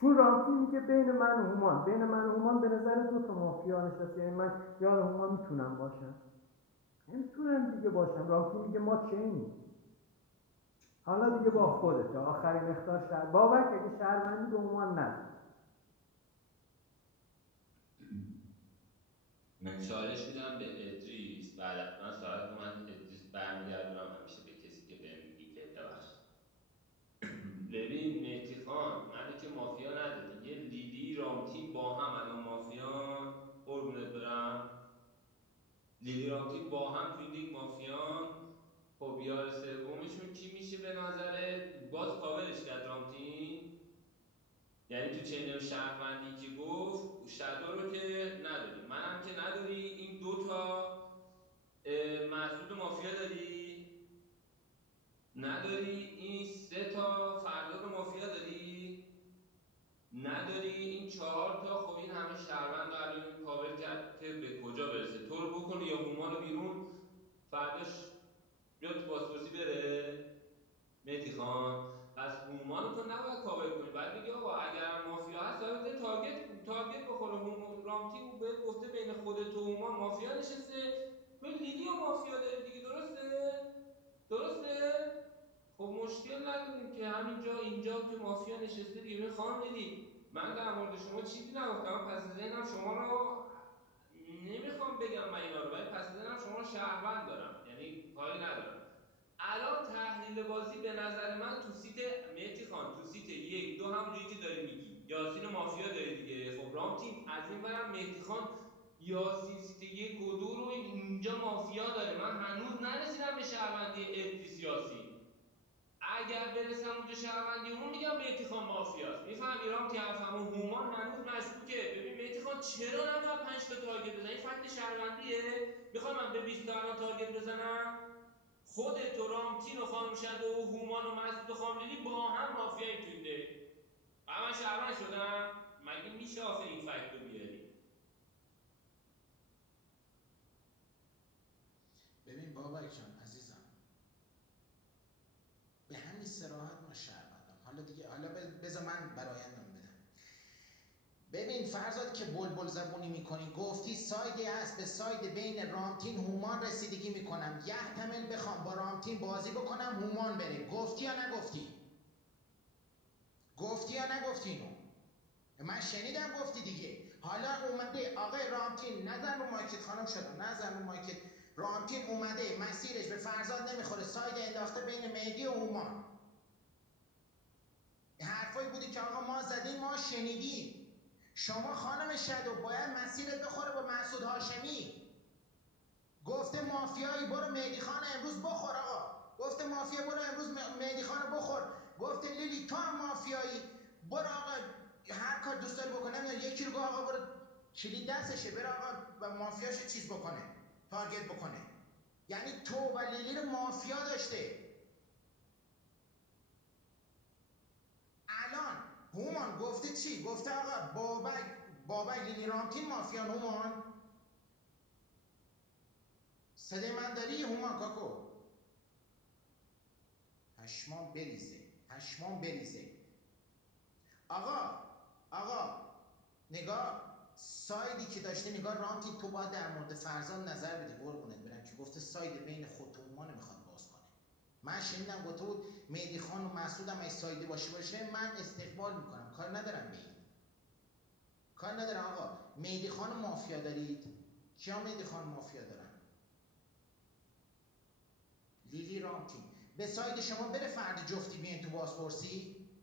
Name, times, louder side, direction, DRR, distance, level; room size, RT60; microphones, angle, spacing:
voice 1, 0.0-4.5 4.8-6.1 7.1-9.4 11.1-15.1, left 4 dB, 45° left, 3 dB, 0.4 m, -31 dB
voice 2, 18.0-18.4 19.6-26.1 27.2-33.3 33.7-34.6 36.0-38.3 39.0-43.6 44.9-50.9 51.8-53.8 55.3-58.9 60.1-66.8 67.5-68.1 68.8-70.2 71.0-80.9 81.4-83.6 84.3-85.1 85.8-89.9 90.3-93.6 94.1-98.7 99.4-108.5 109.0-115.0 116.0-125.6 125.9-127.9 128.7-133.4 134.3-135.5 135.8-137.6, right 1 dB, 35° right, -3 dB, 1.4 m, -41 dB
voice 3, 142.3-143.6 145.9-149.9 150.2-150.8 151.3-161.7 163.6-164.7 165.6-176.0 178.2-180.7 181.4-184.9 186.2-189.1 189.4-194.7 195.0-197.3 197.7-200.5 200.9-201.6 202.3-204.5 208.3-208.9 209.1-213.8 216.6-218.2 220.6-221.6 221.9-222.8 224.1-224.8 225.3-225.8 226.5-227.0 227.4-234.0 234.6-240.1 241.6-244.1 244.6-245.9 248.6-252.5, left 1 dB, 20° left, 1 dB, 0.9 m, -42 dB
7.6 x 3.9 x 3.5 m, 1.1 s
head